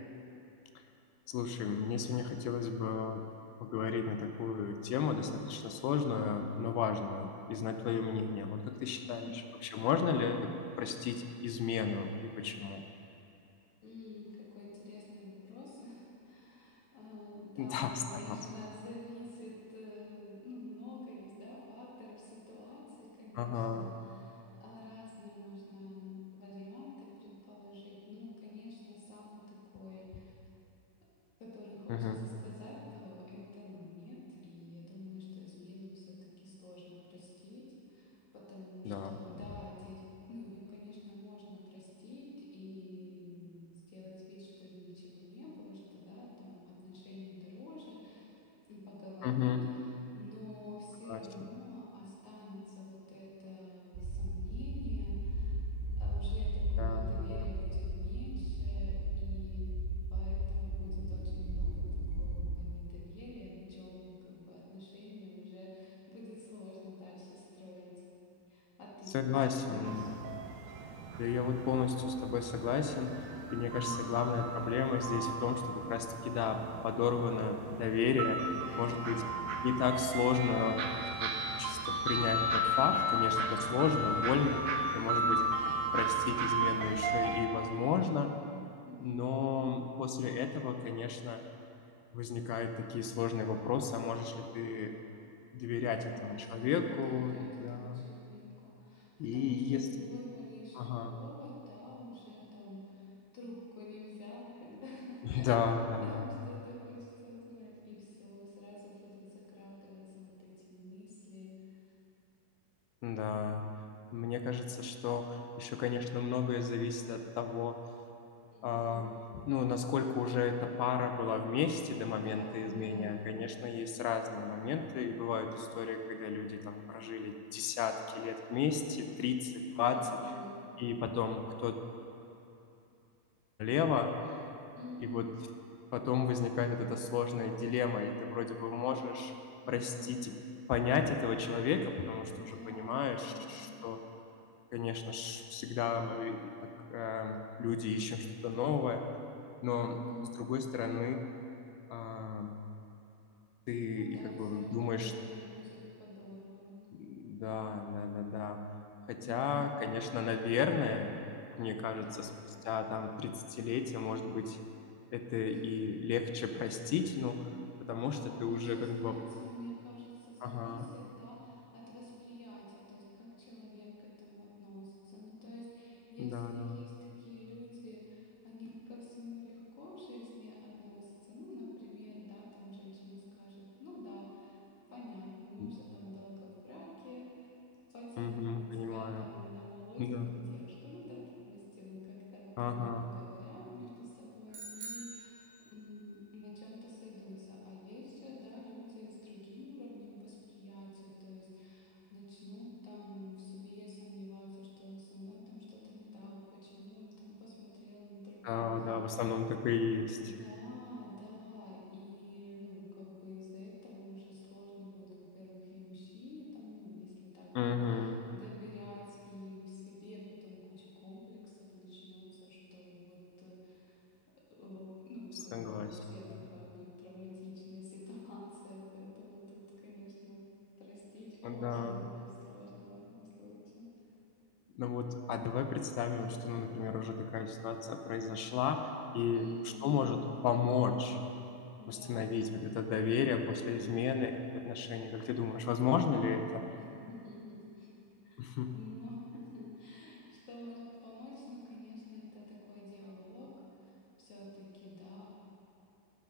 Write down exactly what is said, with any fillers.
Слушай, мне сегодня хотелось бы поговорить на такую тему, достаточно сложную, но важную, и знать твое мнение. Вот как ты считаешь, вообще можно ли простить измену и почему? М, какой интересный вопрос. А, да, Да, старался. конечно, зависит, э, ну, много есть, да, факторов, ситуаций, конечно. Ага. А, разные можно варианты предположить. Ну, конечно, самый такой, который хочется Мгм. сказать, то это нет. И я думаю, что измену все-таки сложно простить, потому что, Да. да, те, ну, ее, конечно, можно простить и сделать вид, что ничего не было, что, да, там отношения дороже, м, поговорить, Мгм. но все Согласен. равно останется вот это сомнение, а уже такого Да, да. доверия будет меньше, и поэтому будет очень много такого недоверия, на чем как бы отношения уже будет сложно дальше строить. А ты как считаешь? Согласен. Да, я вот полностью с тобой согласен. И мне кажется, главная проблема здесь в том, что как раз-таки, да, подорвано доверие. Может быть, не так сложно как-то вот чисто принять тот факт. Конечно, это сложно, больно. И, может быть, простить измену еще и возможно. Но после этого, конечно, возникают такие сложные вопросы. А можешь ли ты доверять этому Да, человеку? доверять этому Да. человеку. И Потому что если если выбрали Ага. живого, да, уже там трубку не взял, когда Да, да. что-то хочется узнать, и все сразу будут закрадываться вот эти мысли. Да, мне кажется, что еще, конечно, многое зависит от того, а, ну, насколько уже эта пара была вместе до момента Да, измены. да. Конечно, есть разные моменты, и бывают истории, когда люди там прожили десятки лет вместе, тридцать, двадцать, Мгм. и потом кто налево, и вот Мгм. потом возникает вот эта сложная дилемма, и ты вроде бы можешь простить и понять этого человека, потому что уже понимаешь, что, конечно ж, всегда мы, как, э, люди, ищем что-то новое, но с Мгм. другой стороны, а, ты Ну и как да, бы все думаешь, равно будет подорвано. да, да-да-да. Хотя, конечно, наверное, как мне кажется, спустя там тридцатилетия, может быть, это и легче простить, ну, потому что ты уже Еще, как бы знаете, мне кажется, Ага. зависит, да, от восприятия, то есть как человек к этому относится. Ну, то есть, если Да-да. есть такие люди, они ко всему легко в жизни относятся, ну, например, да, там женщина скажет, ну да, понятно, мы уже там долго в браке, Мгм. потянуло тебя Понимаю. там на Да. молоденькую девушку, ну, допустим, как-то вот они Ага. поговорят между собой и м, на чем-то сойдутся. А есть же, да, люди с другим уровнем восприятия, то есть начнут там в себе сомневаться, что со мной там что-то не так, почему он там посмотрел на Да, другую. да, в основном так и есть. Да, да, и, ну, как бы из-за этого уже сложно будет, во-первых, и мужчине там, ну, если так вот Мгм. доверять, и в себе потом куча комплексов начнется, что вот, э, э, ну, как бы Согласен, вообще да. такая будет травматичная ситуация, поэтому тут, конечно, простить Да. очень сложно в этом случае. Ну вот, а давай представим, что, ну, например, уже такая ситуация произошла, и что Мгм. может помочь Да. восстановить вот это доверие после измены в отношениях? Как ты думаешь, возможно ли это? Ну, что может помочь? Ну, конечно, это такой диалог все-таки, да.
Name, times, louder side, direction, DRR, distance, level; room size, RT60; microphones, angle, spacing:
voice 1, 1.3-3.2 3.6-12.8 17.6-18.4 23.4-23.9 31.9-32.2 38.9-39.2 49.2-49.6 51.1-51.2 56.8-57.5 69.1-70.1 71.2-73.2 73.5-78.5 78.8-79.2 79.6-80.8 81.2-81.3 81.6-84.6 84.9-85.4 85.9-88.3 89.0-91.4 92.1-94.9 95.5-98.1 99.2-99.8 100.8-101.1 105.2-106.2 113.0-113.7 114.1-117.8 118.6-119.1 119.5-130.0 130.8-131.7 133.6-134.2 135.0-135.3 135.9-139.3 139.7-140.2 140.7-144.0 144.7-149.0 149.6-150.0 150.4-151.2 151.9-152.6 153.7-155.1 156.9-158.6 159.1-161.1 161.6-162.3 162.7-164.6 165.1-167.5 167.9-169.2 170.4-170.8 176.2-176.8 185.6-185.7 188.2-189.2 190.0-190.4 192.6-193.1 208.4-210.2 217.6-218.2 225.5-225.9 231.4-232.1 234.8-239.5 239.8-241.2 241.9-246.6 248.4-248.8, left 7 dB, 80° left, 7 dB, 2.3 m, -34 dB
voice 2, 9.0-9.4 13.8-30.3 31.4-37.6 37.9-48.3 48.7-49.9 50.1-55.6 56.0-59.7 60.1-67.9 68.5-70.1 73.8-74.3 78.5-79.4 85.0-85.6 87.5-88.3 88.8-89.2 95.8-105.7 106.0-111.8 118.5-119.1 122.2-123.2 129.9-130.6 134.8-135.3 139.6-140.0 142.4-143.9 149.7-150.3 153.9-156.9 159.2-159.8 161.9-162.3 165.5-165.6 167.8-184.6 184.9-187.5 187.9-191.2 191.4-195.4 195.7-209.2 210.2-224.0 224.6-230.4 230.8-234.0 239.3-240.0 241.8-242.3 246.8-248.0 248.2-253.5 253.8-255.3, left 2 dB, 55° left, -5 dB, 2.8 m, -49 dB
sound 1, 53.9-62.6, equal, 40° right, 3.1 m, -35 dB
sound 2, 69.9-87.4, right 1 dB, 85° right, 2.7 m, -35 dB
sound 3, 194.5-196.0, right 3 dB, 65° right, 1.8 m, -46 dB
12.5 x 8.2 x 5.3 m, 2.8 s
omnidirectional pair, 4.5 m